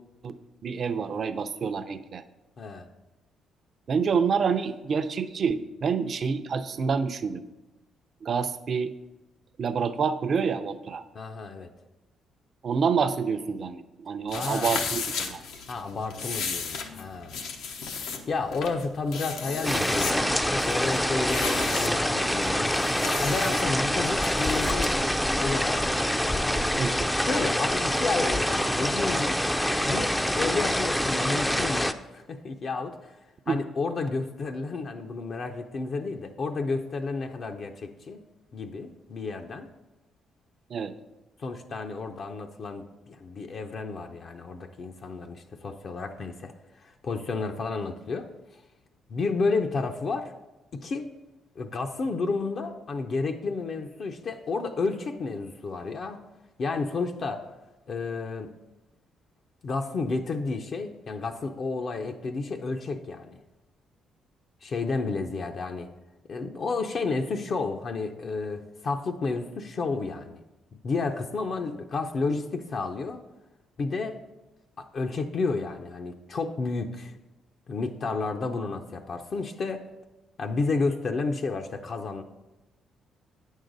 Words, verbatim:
bir ev var. Orayı basıyorlar hack'le. He. Bence onlar hani gerçekçi. Ben şey açısından düşündüm. Gaz bir laboratuvar kuruyor ya Volt'ra. Aha evet. Ondan bahsediyorsun zannettim. Hani o abartılı bir şey. Ha abartılı diyorsun. Ha. Ya orası tam biraz hayal mi? Yahut hani orada gösterilen, hani bunu merak ettiğimize değil de orada gösterilen ne kadar gerçekçi gibi bir yerden. Evet. Sonuçta hani orada anlatılan yani bir evren var, yani oradaki insanların işte sosyal olarak neyse pozisyonları falan anlatılıyor. Bir böyle bir tarafı var. İki, Gaz'ın durumunda hani gerekli mi mevzusu, işte orada ölçek mevzusu var ya. Yani sonuçta e, Gaz'ın getirdiği şey, yani Gaz'ın o olaya eklediği şey ölçek yani. Şeyden bile ziyade hani e, o şey mevzusu şov, hani e, saflık mevzusu şov yani. Diğer kısmı ama Gaz lojistik sağlıyor. Bir de ölçekliyor yani. Hani çok büyük miktarlarda bunu nasıl yaparsın? İşte yani bize gösterilen bir şey var. İşte kazan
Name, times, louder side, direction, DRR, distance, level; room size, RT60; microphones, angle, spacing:
voice 1, 0.6-2.2 3.9-7.4 8.2-8.9 9.6-11.0 12.6-15.4 26.8-26.9 33.5-33.6 40.7-40.9 72.3-72.4, right 6 dB, 50° right, 10 dB, 0.5 m, -27 dB
voice 2, 11.1-11.7 14.3-14.8 15.7-17.4 18.3-24.9 25.4-25.8 26.4-26.7 27.2-29.4 29.8-33.2 33.5-38.2 38.5-39.7 41.4-48.3 49.1-50.3 50.8-51.0 51.6-56.2 56.6-57.4 57.9-58.5 59.6-63.4 64.6-65.9 66.3-70.4 70.8-73.2 73.8-74.2 74.8-77.1 77.7-79.8 80.4-82.2, left 4 dB, 55° left, 4 dB, 0.5 m, -31 dB
sound 1, 14.3-24.9, left 5 dB, 90° left, 0.8 m, -35 dB
sound 2, 19.6-31.9, equal, 5° left, 0.4 m, -26 dB
8.7 x 6.4 x 3.9 m, 1.0 s
cardioid pair, 90°, 0 cm